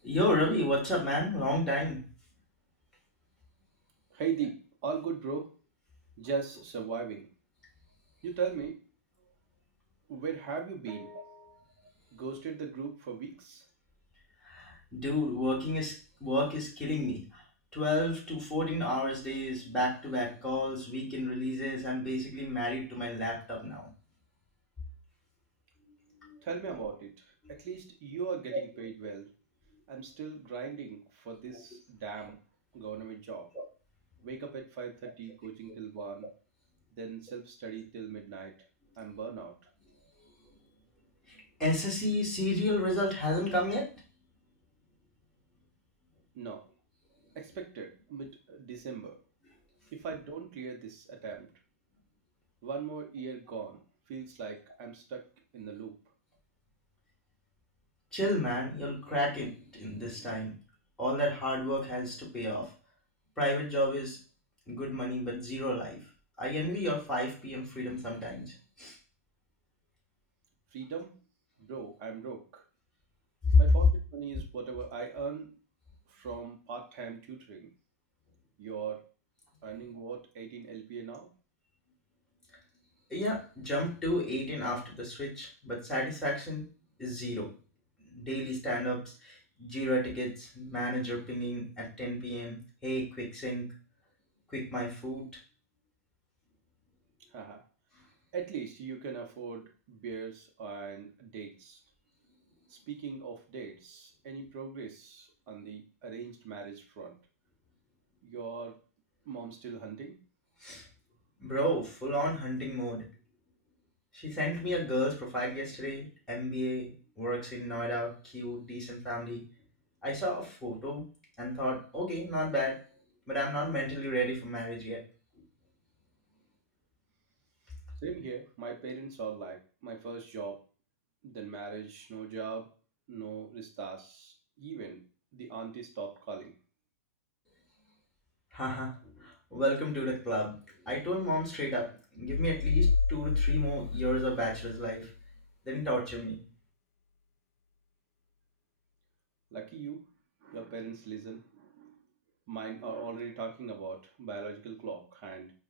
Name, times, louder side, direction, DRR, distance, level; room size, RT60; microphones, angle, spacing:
voice 1, 0.0-2.0 14.4-17.4 17.7-23.9 25.8-26.3 27.4-27.6 28.5-28.6 41.3-44.0 58.1-60.5 61.0-62.7 63.4-64.2 64.7-66.0 66.4-69.0 73.5-73.6 83.1-86.6 87.0-87.5 88.1-93.7 94.5-95.3 110.6-110.9 111.4-113.1 114.1-119.4 120.0-121.0 121.4-122.8 123.3-125.0 138.5-138.9 139.2-140.5 140.8-145.1 145.6-146.4, left 1 dB, 5° left, -5 dB, 1.8 m, -32 dB
voice 2, 4.1-5.5 6.2-7.3 8.2-8.8 10.1-11.6 12.1-13.6 26.4-29.3 29.9-32.4 32.7-33.5 34.2-36.3 37.0-38.5 39.0-39.5 46.3-46.6 47.3-49.2 49.9-51.5 52.6-53.8 54.1-55.3 55.5-55.9 70.7-71.1 71.6-72.6 73.6-75.5 76.1-77.7 78.6-79.1 79.6-81.3 97.3-97.6 98.3-101.8 102.7-107.2 108.2-108.8 109.2-110.2 128.0-130.6 131.2-132.7 133.1-135.0 135.3-136.5 149.5-150.0 150.4-152.0 152.5-155.5, right 6 dB, 45° right, 1 dB, 0.9 m, -40 dB
sound 1, 142.3-144.9, left 4 dB, 65° left, 0.4 m, -28 dB
4.7 x 2.3 x 2.5 m, 0.37 s
hypercardioid pair, 115°, 9 cm